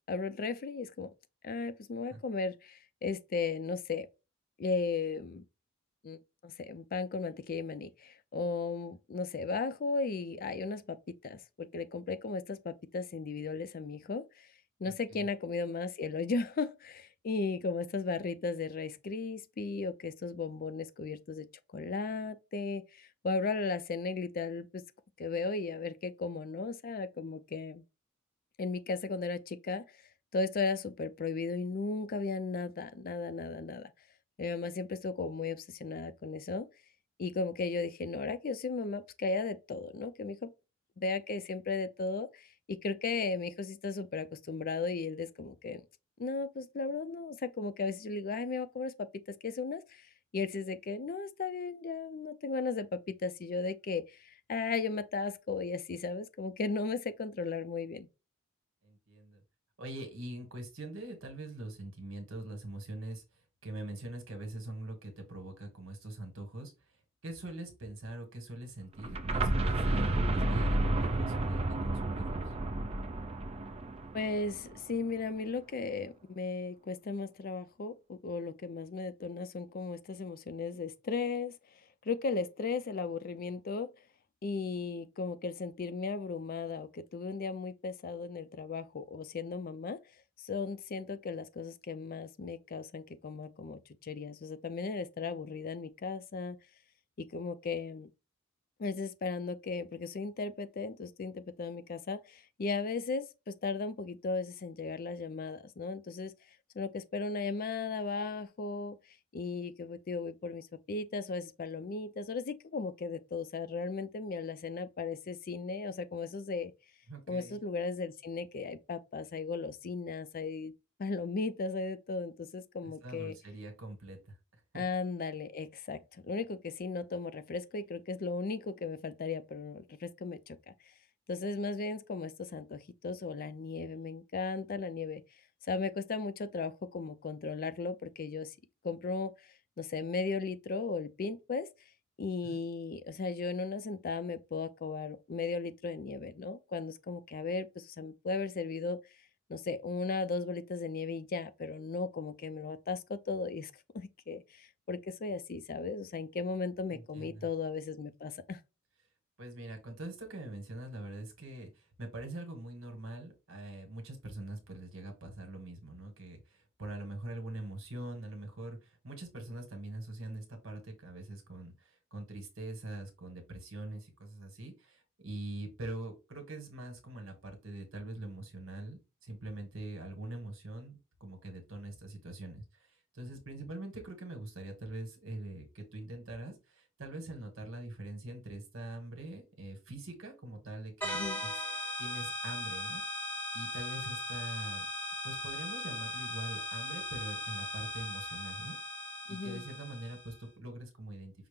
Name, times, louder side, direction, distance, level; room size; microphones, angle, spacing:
voice 1, 0.1-1.1 1.4-4.1 4.6-5.4 6.0-14.5 14.8-24.8 25.2-27.8 28.6-29.8 30.3-33.9 34.4-36.7 37.2-40.5 41.0-45.8 46.2-50.1 50.3-58.1 74.1-81.6 82.1-83.9 84.4-90.0 90.4-96.6 97.2-98.1 98.8-106.3 106.8-109.0 109.3-116.7 117.3-120.7 121.0-123.4 124.7-130.7 131.3-135.2 135.7-138.5 138.8-139.3 139.8-141.7 142.2-149.0 149.5-158.6 191.1-191.4 199.3-199.6, left 4 dB, 45° left, 0.4 m, -36 dB
voice 2, 14.8-15.3 58.8-59.4 59.8-63.2 63.6-72.5 117.1-117.6 122.8-124.3 124.7-124.8 142.4-142.6 156.9-157.5 159.4-191.6 192.0-193.0 193.5-194.8 195.2-198.8 199.3-201.3, right 1 dB, 70° right, 1.4 m, -43 dB
sound 1, 69.0-74.8, right 1 dB, 30° right, 0.5 m, -31 dB
sound 2, 191.0-200.4, left 1 dB, 10° left, 0.9 m, -38 dB
5.8 x 2.1 x 3.5 m
head